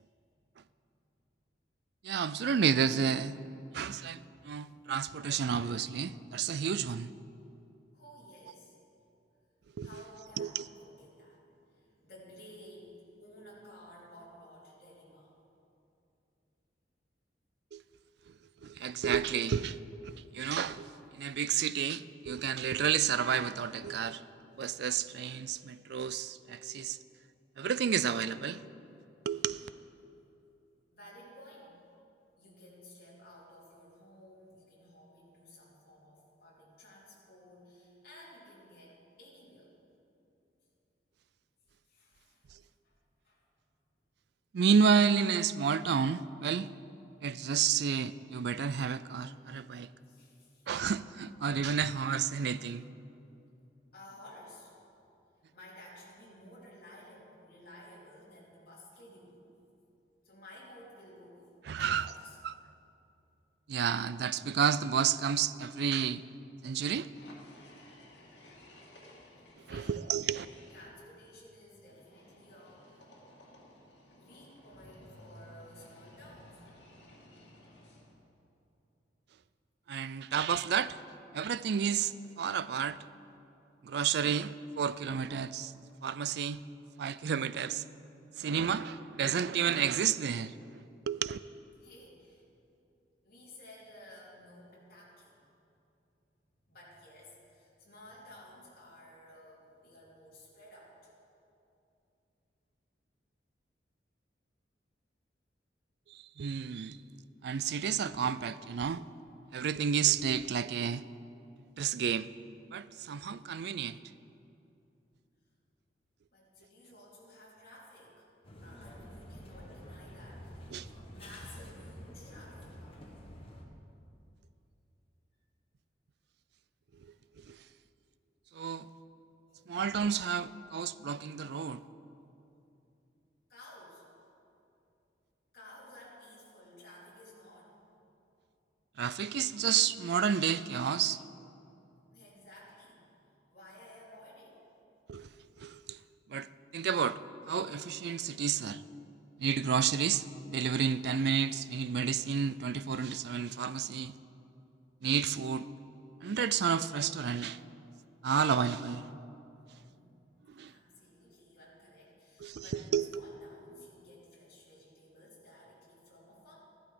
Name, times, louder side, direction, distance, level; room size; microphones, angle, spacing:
voice 1, 2.0-3.4 3.7-7.1 9.8-9.9 10.4-10.6 17.7-17.8 18.6-19.8 20.0-20.9 21.1-24.2 24.6-27.0 27.6-28.6 29.3-29.7 44.5-46.7 47.2-49.9 50.7-52.8 61.7-62.1 62.4-62.5 63.7-66.2 66.6-67.1 69.7-70.5 79.9-81.0 81.3-83.0 83.8-85.7 86.0-86.6 87.0-87.8 88.4-90.5 91.1-91.4 106.4-107.0 107.4-109.0 109.5-111.0 111.8-112.3 112.7-114.0 120.7-120.9 127.5-127.6 128.5-128.9 129.7-131.8 139.0-141.2 145.1-145.3 145.6-146.0 146.3-146.5 146.7-147.2 147.5-148.8 149.4-154.1 155.0-155.7 156.2-157.6 158.2-159.1 160.6-160.7 162.4-163.1, right 7 dB, 65° right, 0.4 m, -31 dB
voice 2, 7.9-8.8 9.8-15.3 30.9-31.8 32.4-39.7 41.9-42.5 42.8-43.0 43.2-43.4 50.1-50.7 53.9-54.7 55.4-59.4 60.2-62.4 66.6-66.7 69.3-70.0 70.7-73.1 74.2-76.6 91.8-92.5 93.2-95.4 96.7-101.1 116.3-118.3 118.6-120.7 121.1-122.9 127.0-127.2 129.5-129.7 133.5-134.1 135.5-137.8 141.7-141.8 142.1-143.1 143.5-144.6 159.6-166.6, left 1 dB, 55° left, 3.4 m, -54 dB
sound 1, 67.1-70.9 71.9-78.2, left 1 dB, 80° left, 2.3 m, -57 dB
sound 2, 118.4-123.6, equal, 35° left, 1.5 m, -48 dB
14.0 x 11.5 x 5.1 m
head